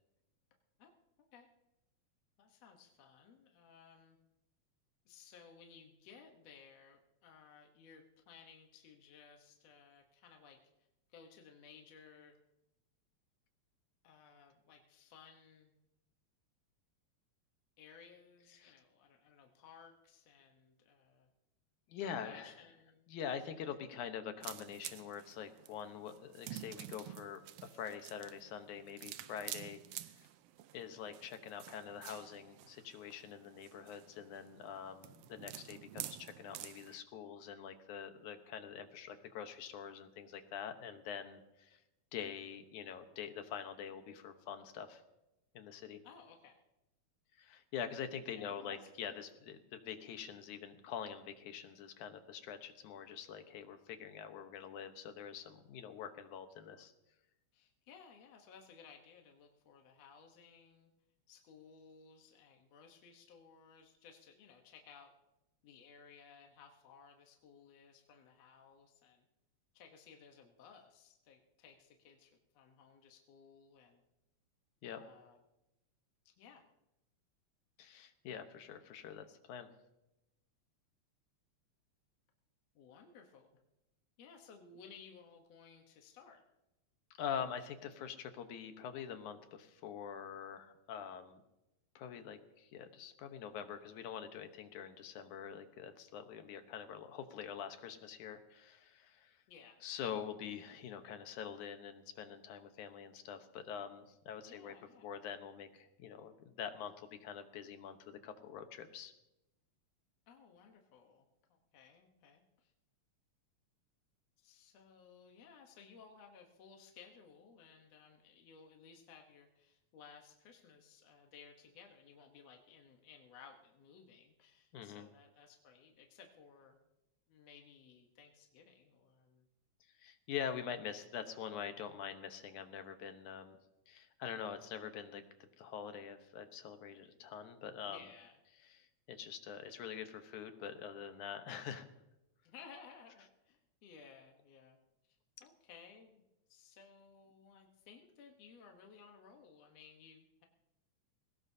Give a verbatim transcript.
Oh, okay. That sounds fun. Um, so when you get there, uh, you're planning to just uh, kind of like go to the major, uh, like fun areas, you know, I don't, I don't know, parks and uh, Yeah, recreation. yeah, I think it'll be kind of a combination where it's like one, w- like say we go for a Friday, Saturday, Sunday, maybe Friday is like checking out kind of the housing situation in the neighborhoods, and then um, the next day becomes checking out maybe the schools and like the the kind of the infrastructure, like the grocery stores and things like that, and then day, you know, day the final day will be for fun stuff in the city. Oh, okay. Yeah, because I think they Okay, know, like, that's yeah, cool. this the the vacations, even calling them vacations is kind of a stretch. It's more just like, hey, we're figuring out where we're gonna live, so there is some, you know, work involved in this. Yeah, yeah. So that's a good idea to look for the housing, schools, and grocery stores, just to, you know, check out the area and how far the school is from the house, and check to see if there's a bus that takes the kids fr- from home to school. And Yep. uh, yeah. Yeah, for sure, for sure. That's the plan. Wonderful. Yeah. So when are you all going to start? Um, I think the first trip will be probably the month before, um, probably like yeah, just probably November because we don't want to do anything during December. Like that's probably gonna be our kind of our hopefully our last Christmas here. Yeah. So we'll be, you know, kind of settled in and spending time with family and stuff. But um, I would say right Yeah. Yeah. before then we'll make, you know, that month will be kind of busy month with a couple road trips. Oh, wonderful. Okay. Okay. So yeah, so you all have a full schedule, and um, you'll at least have your last Christmas uh, there together, and you won't be like in in route moving. hmm So that that's great, except for maybe Thanksgiving or um, Yeah, we might miss. That's one way I don't mind missing. I've never been. Um, I don't know. It's never been the, the the holiday I've I've celebrated a ton, but um, yeah. it's just uh, it's really good for food. But other than that, Yeah, yeah. Okay. So I think that you are really on a roll. I mean, you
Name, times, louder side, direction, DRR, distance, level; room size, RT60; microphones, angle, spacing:
voice 1, 2.4-4.2 5.1-10.6 11.1-12.4 14.0-15.7 17.8-21.3 22.0-23.6 46.0-46.6 48.3-49.1 57.5-60.9 61.3-65.1 65.6-69.3 69.7-74.0 74.9-75.4 76.3-76.6 82.8-83.5 84.2-86.4 99.5-99.8 104.4-105.1 110.3-112.7 114.4-126.8 127.3-129.5 137.9-138.4 142.4-144.8 145.0-146.2 146.5-150.5, left 6 dB, 65° left, 3 dB, 2.2 m, -59 dB
voice 2, 21.9-22.5 23.1-30.2 30.7-41.8 42.1-45.0 45.5-46.0 47.4-56.9 74.8-75.0 77.8-79.7 87.2-91.4 92.0-99.4 99.8-104.7 105.0-109.1 124.7-125.1 130.0-133.6 133.9-135.2 135.6-138.0 138.7-141.9, left 8 dB, 85° left, 8 dB, 2.6 m, -45 dB
sound 1, 24.4-37.0, right 13 dB, 80° right, 1.4 m, -50 dB
21.5 x 18.0 x 2.8 m, 0.92 s
omnidirectional pair, 3.3 m